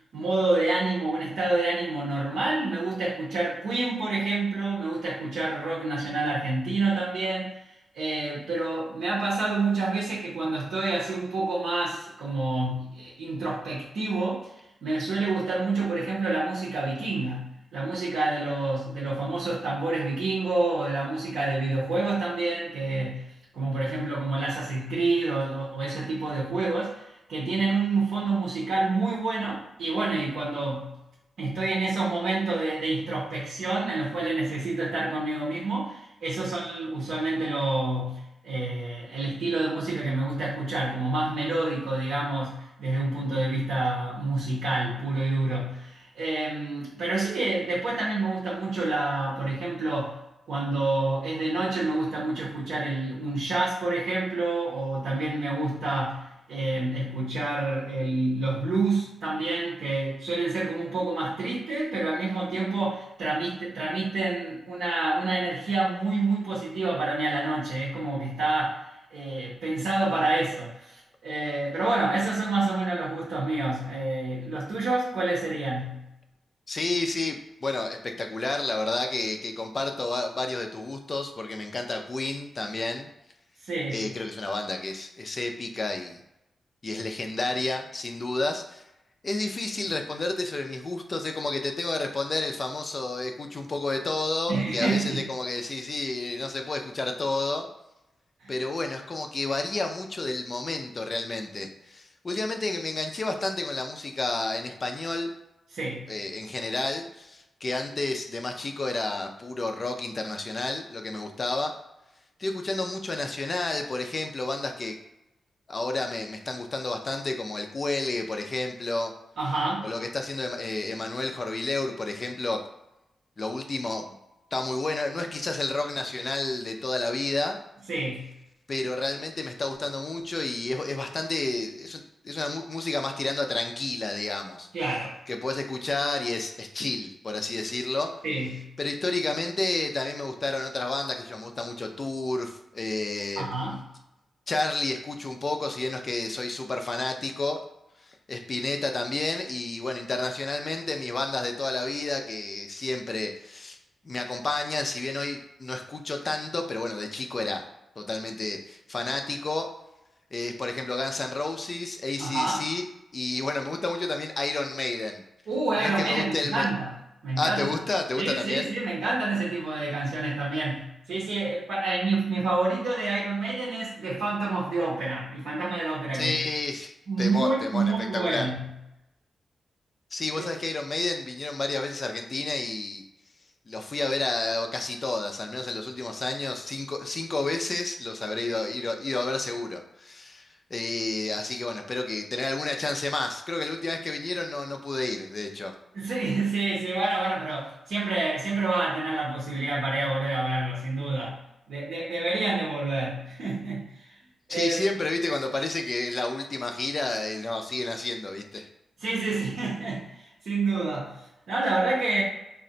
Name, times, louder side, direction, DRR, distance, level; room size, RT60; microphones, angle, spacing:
voice 1, 0.1-14.5 14.8-23.3 23.5-31.0 31.4-50.2 50.5-76.1 83.6-84.1 94.5-95.2 98.4-98.5 105.7-106.1 119.4-119.9 127.9-128.3 134.7-135.1 138.2-138.7 143.4-143.8 162.2-162.6 165.5-166.9 167.2-167.7 168.2-176.4 177.1-178.7 180.3-180.5 195.9-201.4 201.7-204.2 204.5-204.8 209.0-212.2, right 2 dB, 85° right, -6 dB, 0.7 m, -28 dB
voice 2, 76.7-83.1 83.9-86.2 86.8-88.8 89.2-97.7 98.5-105.3 106.1-111.8 112.4-115.0 115.7-119.1 119.8-122.6 123.4-124.1 124.5-127.6 128.7-134.7 135.3-138.1 138.8-143.5 144.5-147.6 148.1-153.8 154.0-157.6 158.0-159.7 160.3-162.8 163.1-165.2 165.8-166.7 167.4-168.7 176.1-176.9 177.2-178.5 180.1-183.0 183.7-190.4 190.7-195.7 204.5-208.7, left 2 dB, 30° left, 4 dB, 0.4 m, -30 dB
2.4 x 2.1 x 3.8 m, 0.89 s
wide cardioid pair, 140°, 0 cm